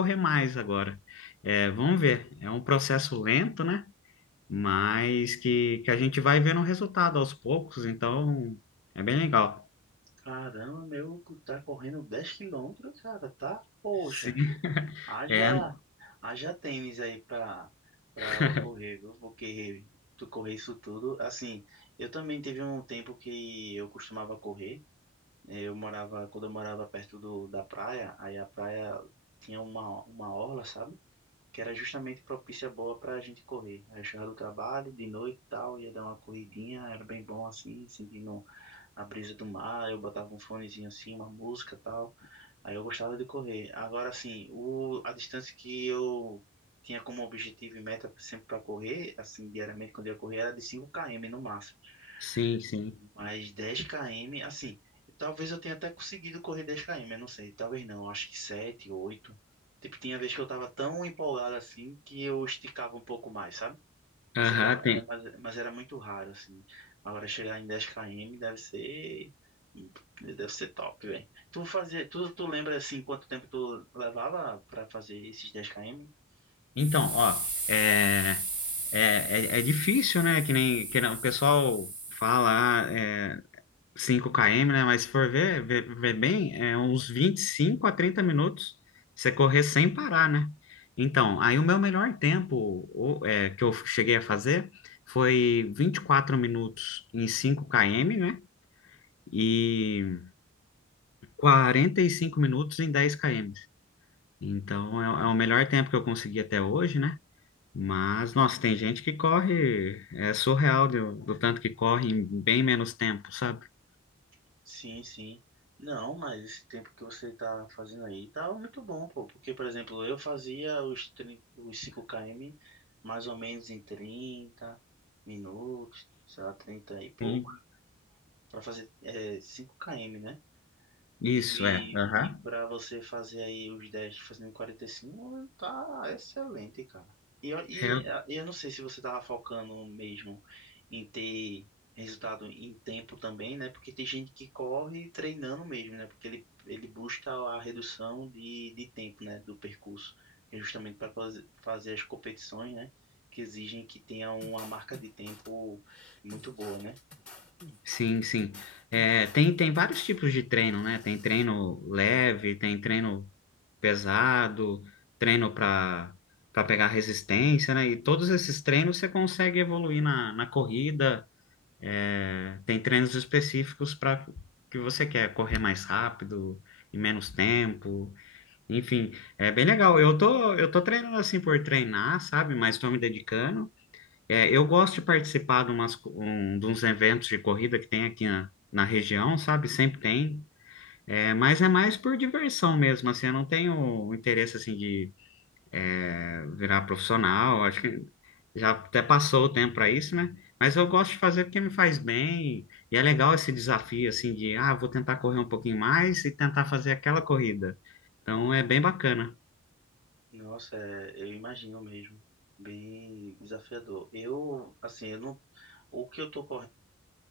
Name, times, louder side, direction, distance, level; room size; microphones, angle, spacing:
voice 1, 0.0-3.8 4.5-8.6 9.0-9.6 14.3-15.6 18.2-18.7 52.2-52.9 64.3-65.0 76.8-78.5 78.9-83.4 84.0-88.7 89.2-90.5 91.0-94.7 95.1-98.4 99.3-100.3 101.4-103.6 104.4-107.2 107.7-113.6 127.2-127.4 131.2-132.4 137.8-138.0 157.9-163.3 163.8-164.9 165.2-166.2 166.5-171.2 171.8-174.3 174.7-176.6 176.9-178.1 178.7-183.7 184.3-190.4 190.7-195.1 195.7-198.1 198.5-202.6 202.9-207.7 208.3-209.3, left 6 dB, 75° left, 0.5 m, -26 dB
voice 2, 10.2-14.6 15.1-15.7 16.0-17.7 18.2-19.9 20.2-24.8 25.4-29.1 29.5-30.9 31.5-46.4 46.8-52.5 53.0-54.7 55.2-59.3 59.8-63.7 64.4-69.3 69.7-69.9 70.2-71.2 71.5-76.1 114.7-115.4 115.8-122.8 123.0-124.8 125.3-126.0 126.3-127.6 128.5-130.4 131.3-137.1 137.4-141.6 142.0-152.9 153.3-157.0 210.3-212.2 212.6-216.7, right 3 dB, 80° right, 3.0 m, -39 dB
sound 1, 76.8-83.0, right 3 dB, 25° right, 0.8 m, -35 dB
sound 2, 154.4-155.5 155.9-160.2 160.5-161.5, left 2 dB, 5° left, 0.7 m, -50 dB
4.1 x 3.4 x 3.6 m
head